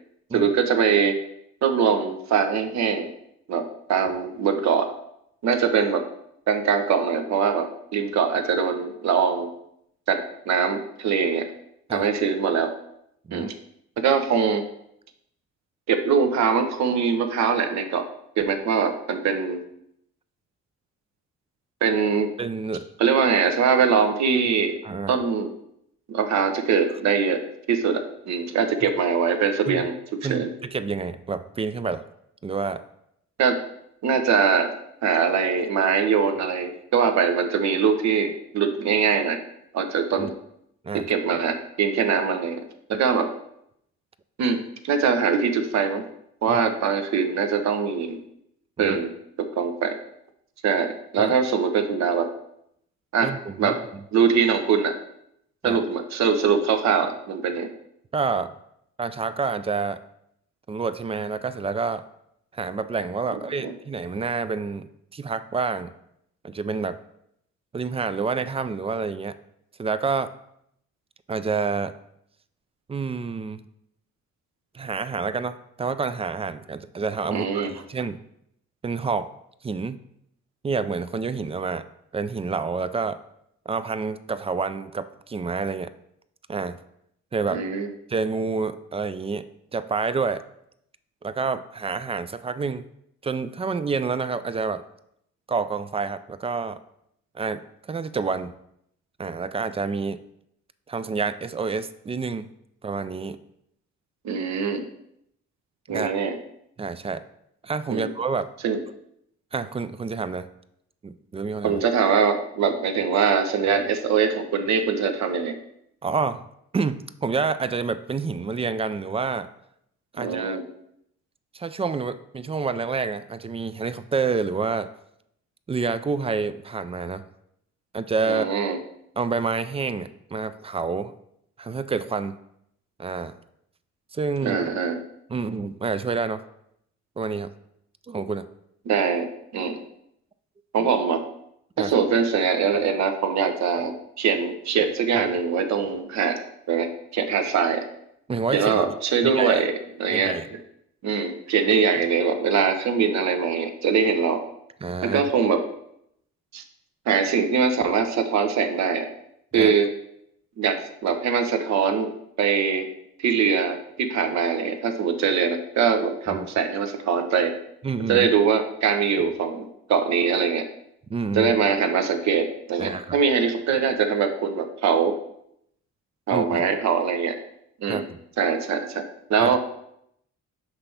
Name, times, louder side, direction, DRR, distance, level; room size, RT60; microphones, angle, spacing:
voice 1, 0.3-1.2 1.6-3.1 3.5-4.9 5.4-6.0 6.5-9.5 10.1-11.5 11.9-12.7 13.3-13.5 14.0-14.6 15.9-18.0 18.4-19.6 21.8-22.3 23.0-24.8 25.1-25.5 26.1-27.4 27.7-29.9 30.3-30.5 33.4-33.6 34.0-34.7 35.0-39.4 39.7-40.3 40.9-42.6 42.9-43.3 44.4-44.6 44.8-46.0 46.4-48.2 48.8-49.1 49.4-49.9 50.6-52.3 53.1-53.3 53.6-53.8 54.1-54.9 55.6-57.7 63.5-63.7 77.3-77.7 87.5-87.9 104.2-104.9 105.9-106.4 107.9-108.1 108.6-108.8 111.6-115.5 120.2-120.6 128.3-128.8 134.4-135.0 138.9-139.3 139.5-139.8 140.7-141.2 141.8-146.4 146.7-147.8 148.5-149.7 150.0-150.3 151.0-154.4 155.0-155.6 156.5-156.6 157.1-159.1 159.5-159.9 160.6-162.1 162.4-162.9 163.2-167.5 168.1-170.6 171.4-175.2 176.3-177.3 177.8-178.0 178.4-179.0 179.3-179.6, right 6 dB, 65° right, 7 dB, 0.9 m, -22 dB
voice 2, 22.4-22.9 24.8-25.2 28.8-28.9 29.7-29.9 30.2-32.1 32.4-32.8 40.2-40.3 40.8-41.0 46.5-46.6 48.8-49.0 51.2-51.3 53.2-53.8 55.6-55.8 58.1-58.5 59.0-60.0 60.7-62.0 62.5-65.9 66.4-67.0 67.7-69.4 69.8-70.3 71.3-71.9 72.9-73.7 74.7-78.2 78.8-79.3 79.6-80.0 80.6-81.8 82.1-83.2 83.7-85.9 86.5-86.8 87.3-87.6 88.1-89.5 89.7-90.4 91.2-92.9 93.2-94.8 95.5-96.8 97.3-97.6 97.9-98.5 99.2-100.2 100.9-102.5 102.8-103.4 105.9-106.1 106.8-107.2 107.6-108.5 109.5-110.5 111.0-111.8 116.0-116.4 116.7-119.5 120.1-120.6 121.5-124.9 125.7-127.2 127.9-128.5 129.2-131.1 131.6-132.4 133.0-133.4 134.1-134.6 135.3-136.4 137.2-137.5 138.1-138.5 141.8-141.9 148.3-148.8 149.2-149.6 150.1-150.5 154.8-155.2 159.5-159.7 166.3-166.5 167.8-168.3 171.1-171.5 172.8-173.2 176.3-176.7 177.9-178.2 179.4-179.5, right 4 dB, 20° right, 12 dB, 0.3 m, -28 dB
6.0 x 3.3 x 5.6 m, 0.74 s
cardioid pair, 90°, 30 cm